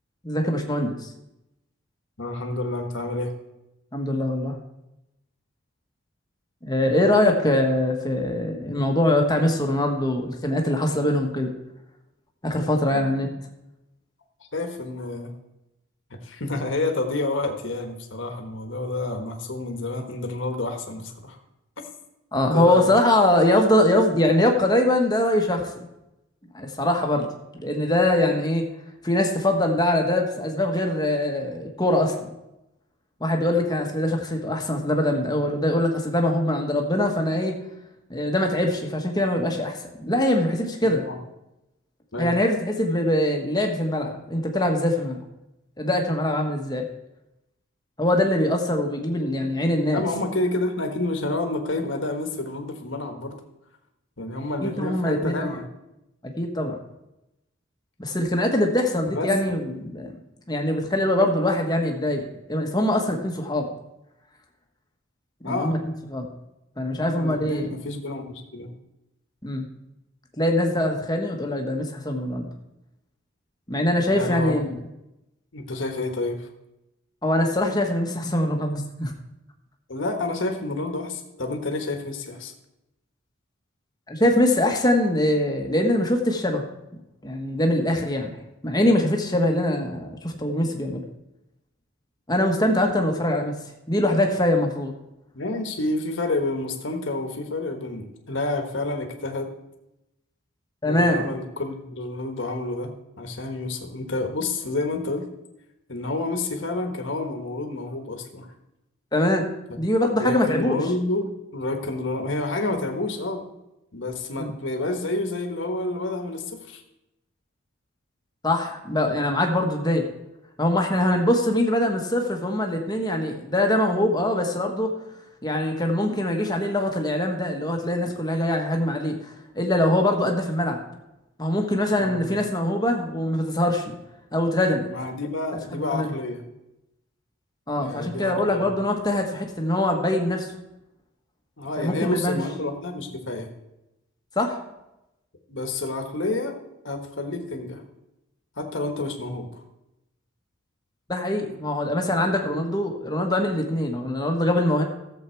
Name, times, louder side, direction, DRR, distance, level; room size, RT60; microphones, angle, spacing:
voice 1, 0.2-1.1 3.9-4.6 6.6-11.5 12.4-13.3 22.3-25.7 26.5-27.3 27.5-28.6 29.0-32.3 33.2-37.6 38.1-41.0 42.2-45.2 45.8-46.9 48.0-50.0 54.6-55.6 56.4-56.8 58.0-60.1 60.5-63.7 65.4-65.8 66.1-66.3 66.8-67.7 69.4-69.6 70.4-72.5 73.7-74.7 77.2-79.1 84.1-86.6 87.2-88.4 88.6-91.0 92.3-93.5 93.9-94.9 100.8-101.3 109.1-110.9 114.4-114.5 118.4-120.1 120.6-124.9 125.4-130.8 131.4-133.8 134.3-134.9 135.9-136.1 137.7-140.5 141.8-142.4 144.4-144.6 151.1-154.8, left 1 dB, 20° left, 2 dB, 1.3 m, -23 dB
voice 2, 2.2-3.3 12.9-13.3 14.5-15.3 16.2-21.4 22.3-22.9 40.8-41.2 42.1-42.3 49.9-53.3 54.2-55.7 59.1-59.3 65.4-65.7 66.9-68.7 74.1-74.7 75.5-76.5 79.9-82.5 89.8-89.9 95.3-99.5 100.8-102.9 103.2-105.2 105.9-108.5 110.2-113.4 113.9-116.8 132.0-132.4 134.9-136.4 137.7-138.7 141.6-143.5 145.5-146.5 146.8-147.8 148.6-149.5 152.5-152.6, left 2 dB, 65° left, 4 dB, 1.4 m, -29 dB
14.0 x 7.5 x 4.5 m, 0.91 s
head